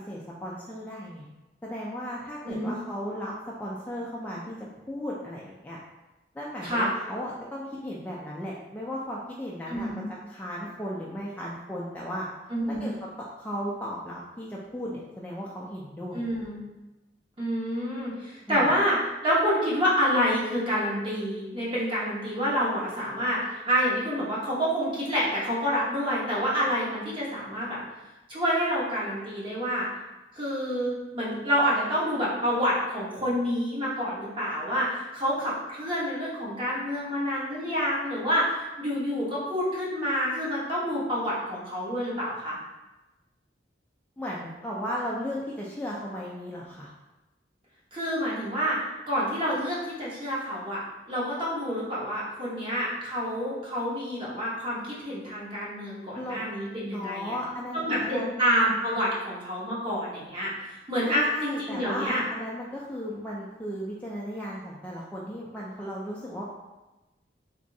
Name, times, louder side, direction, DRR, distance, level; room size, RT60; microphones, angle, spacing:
voice 1, 0.1-1.3 1.6-3.3 3.6-5.8 6.3-12.3 12.7-16.2 18.5-18.7 44.2-46.9 56.2-56.4 56.9-58.3 61.0-66.4, equal, 10° left, -5 dB, 0.3 m, -35 dB
voice 2, 6.6-6.9 9.7-10.0 12.5-12.9 16.1-16.6 17.4-19.0 19.2-27.8 28.3-29.9 30.3-42.6 47.9-48.8 49.1-57.3 57.7-62.2, equal, 30° right, -7 dB, 1.1 m, -28 dB
3.5 x 3.0 x 2.6 m, 1.1 s
head